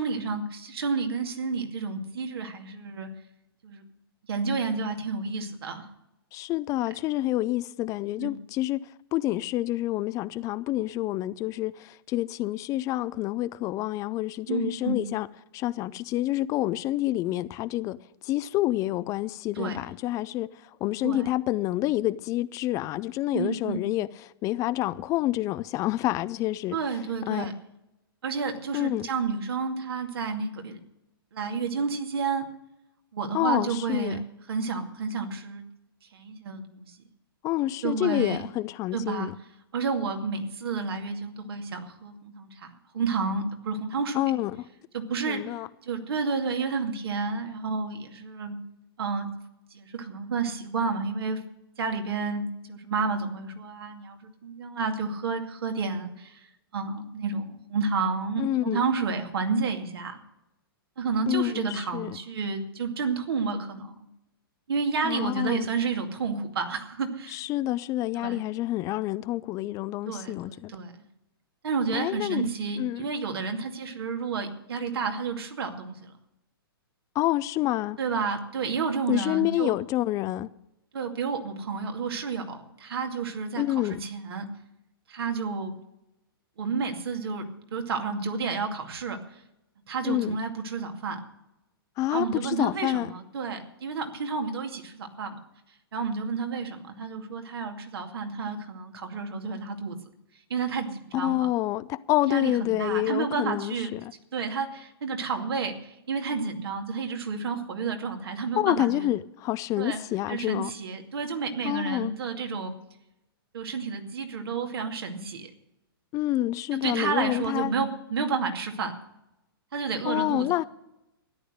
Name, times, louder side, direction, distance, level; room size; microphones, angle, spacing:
voice 1, 0.0-3.1 3.6-3.8 4.3-5.9 8.2-8.4 14.5-15.0 19.6-19.8 21.0-21.3 23.3-23.9 26.7-27.5 28.2-30.8 31.3-32.5 33.1-34.2 34.5-35.6 36.1-37.0 37.8-38.4 38.9-39.3 39.7-44.2 44.9-48.6 49.0-49.3 49.7-51.4 51.8-56.5 56.7-60.2 61.0-63.9 64.7-67.4 68.2-68.4 70.1-70.9 71.6-76.1 78.0-79.7 80.9-84.5 85.1-85.7 86.6-89.4 89.9-91.2 92.1-95.4 95.9-100.0 100.5-101.5 102.3-103.9 104.3-109.1 109.8-110.0 110.3-112.7 113.5-115.5 116.8-118.9 119.7-120.5, right 5 dB, 75° right, 2.4 m, -30 dB
voice 2, 6.3-8.8 9.1-15.3 15.5-18.0 18.2-26.8 27.3-27.5 28.7-29.1 33.3-34.2 37.4-39.3 44.1-44.6 45.3-45.7 58.4-58.8 61.3-62.1 65.0-65.7 67.3-70.7 71.9-72.4 72.8-73.0 77.1-78.0 79.1-80.5 83.6-84.0 90.0-90.4 92.0-93.1 101.1-104.1 108.6-110.7 111.6-112.1 116.1-117.7 120.1-120.6, left 16 dB, 25° left, 0.4 m, -28 dB
13.5 x 10.0 x 6.6 m
hypercardioid pair, 130°, 13 cm